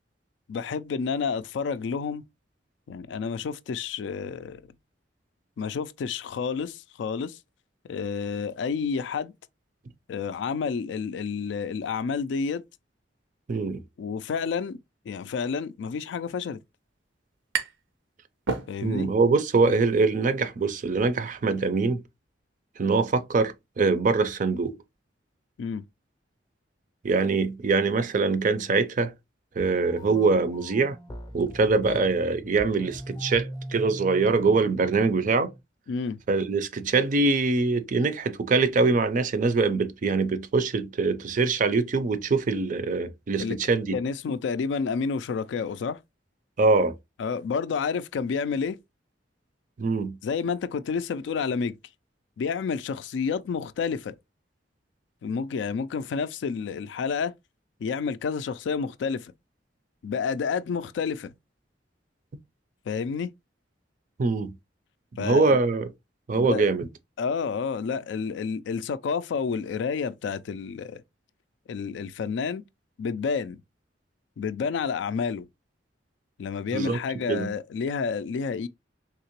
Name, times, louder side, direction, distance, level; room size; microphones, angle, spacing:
voice 1, 0.5-2.2 2.9-4.7 5.6-7.4 7.9-9.3 10.1-12.6 14.0-14.8 15.1-16.6 18.7-19.1 25.6-25.8 35.9-36.2 43.4-43.6 43.9-46.0 47.2-48.8 50.2-51.8 52.4-54.1 55.2-57.3 57.8-59.3 60.0-61.3 62.9-63.3 65.2-65.6 66.3-66.7 67.2-71.0 71.7-72.6 73.0-73.6 74.4-75.5 76.4-78.7, left 5 dB, 70° left, 0.3 m, -29 dB
voice 2, 13.5-13.8 18.8-22.0 22.8-24.8 27.0-29.1 29.6-31.0 31.3-35.5 36.3-44.0 46.6-46.9 49.8-50.2 64.2-64.5 65.2-65.9 66.3-66.9 76.7-77.0 77.3-77.5, right 4 dB, 45° right, 0.4 m, -23 dB
sound 1, 16.5-16.6 16.7-17.9 18.3-19.2, right 5 dB, 90° right, 0.6 m, -32 dB
sound 2, 29.6-35.6, equal, 25° left, 0.5 m, -40 dB
3.6 x 2.8 x 2.9 m
head